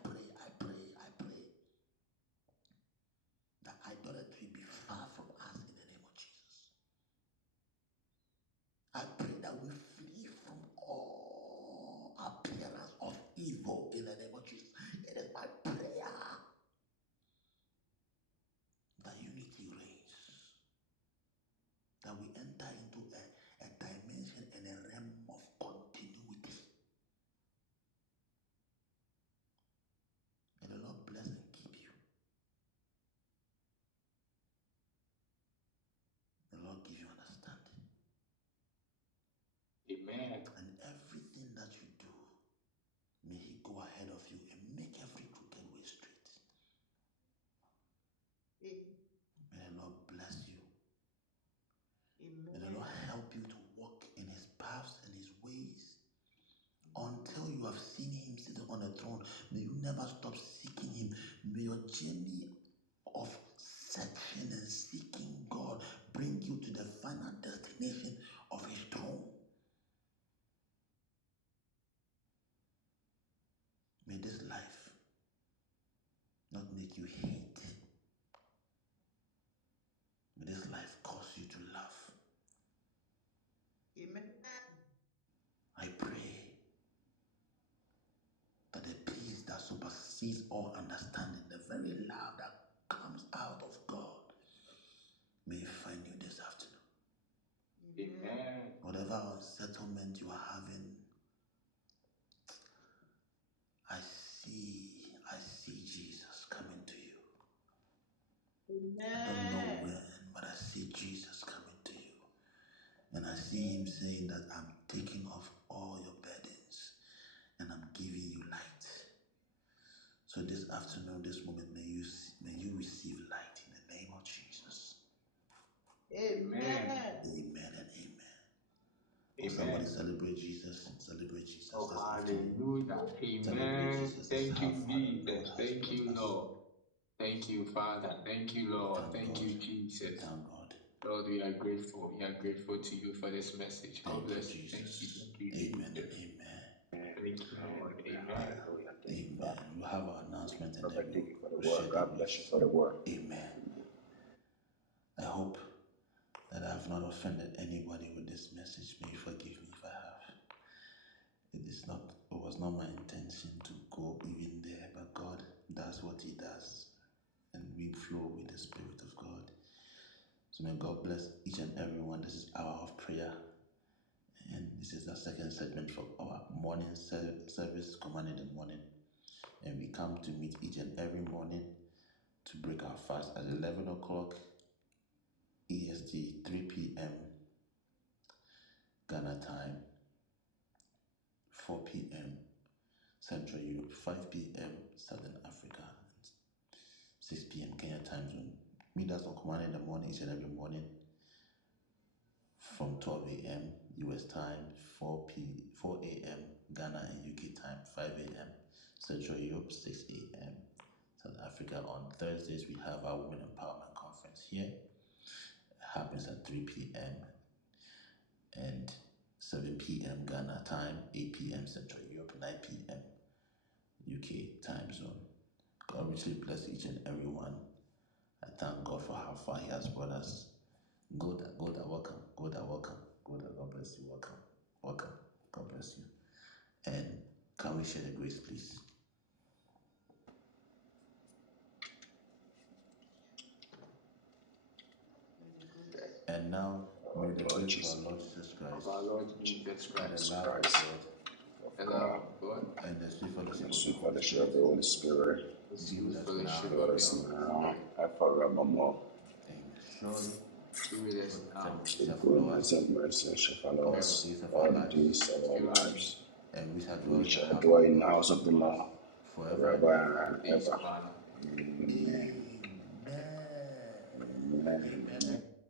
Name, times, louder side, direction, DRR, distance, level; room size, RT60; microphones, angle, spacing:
voice 1, 0.0-1.5 3.6-6.7 8.9-16.4 19.0-20.6 22.0-26.7 30.6-31.9 36.5-37.8 40.5-42.3 43.2-46.4 49.5-50.7 52.5-56.0 56.4-56.6 56.9-62.5 63.1-69.3 74.1-74.9 76.5-77.8 80.4-82.1 85.7-86.5 88.7-92.5 92.9-95.2 95.5-96.8 98.8-101.0 102.5-102.9 103.8-107.3 109.2-119.1 119.8-124.9 125.5-125.9 127.2-128.5 129.4-132.6 133.4-136.3 137.4-137.5 138.9-139.5 140.0-140.8 144.0-146.8 147.4-147.7 148.3-148.7 149.1-151.3 151.6-152.8 153.1-153.6 154.1-154.4 155.2-155.7 156.5-161.3 161.5-162.0 162.3-167.1 167.5-173.5 174.3-178.8 179.2-181.7 181.9-182.2 182.4-184.5 185.7-187.3 188.4-188.8 189.1-189.8 191.5-192.4 192.9-196.0 196.7-198.6 198.9-201.5 202.6-210.9 211.2-214.7 215.0-217.3 217.7-218.2 218.5-219.0 219.4-223.1 224.0-225.2 225.9-227.6 228.4-230.8 231.1-233.0 233.2-234.4 234.8-235.2 235.5-237.2 237.6-238.8 245.6-246.0 246.3-249.1 250.0-251.0 252.8-254.6 255.8-257.3 259.4-260.4 261.2-262.8 263.8-265.2 266.5-268.1 269.2-270.3 271.9-275.4, equal, 20° right, 4 dB, 1.6 m, -45 dB
voice 2, 39.9-40.4 98.0-98.7 126.4-126.9 129.4-129.8 131.7-136.4 137.2-140.3 141.0-146.1 147.2-148.6 245.9-246.1 248.7-250.1 251.8-252.6 255.7-257.2 257.6-257.8 260.9-261.7 263.9-264.1 265.5-265.9 268.5-268.7 270.4-271.2 275.3-275.4, left 1 dB, 65° left, 4 dB, 2.0 m, -40 dB
voice 3, 48.6-48.9 49.4-49.5 52.2-53.0 56.8-57.6 84.0-84.8 97.8-98.4 102.7-102.9 108.7-109.9 113.3-114.0 118.2-118.7 120.4-120.9 126.1-127.2 129.5-130.0 132.8-133.1 134.0-134.2 144.0-144.2 243.4-243.5 245.0-246.2 251.7-252.7 253.9-254.0 254.4-255.5 258.9-259.0 260.8-261.4, left 3 dB, 90° left, 3 dB, 2.4 m, -46 dB
voice 4, 146.9-147.3 147.6-149.1 149.4-149.5 151.0-151.2 151.5-152.9 241.8-241.9 247.1-247.9 249.4-249.6 250.2-250.8 251.6-252.2 253.7-255.7 256.7-259.5 260.2-260.3 260.7-261.0 261.9-264.2 264.5-266.5 267.0-270.9 271.4-272.3 274.1-275.4, right 3 dB, 55° right, 10 dB, 0.3 m, -32 dB
11.0 x 6.0 x 8.3 m, 0.74 s
omnidirectional pair, 1.2 m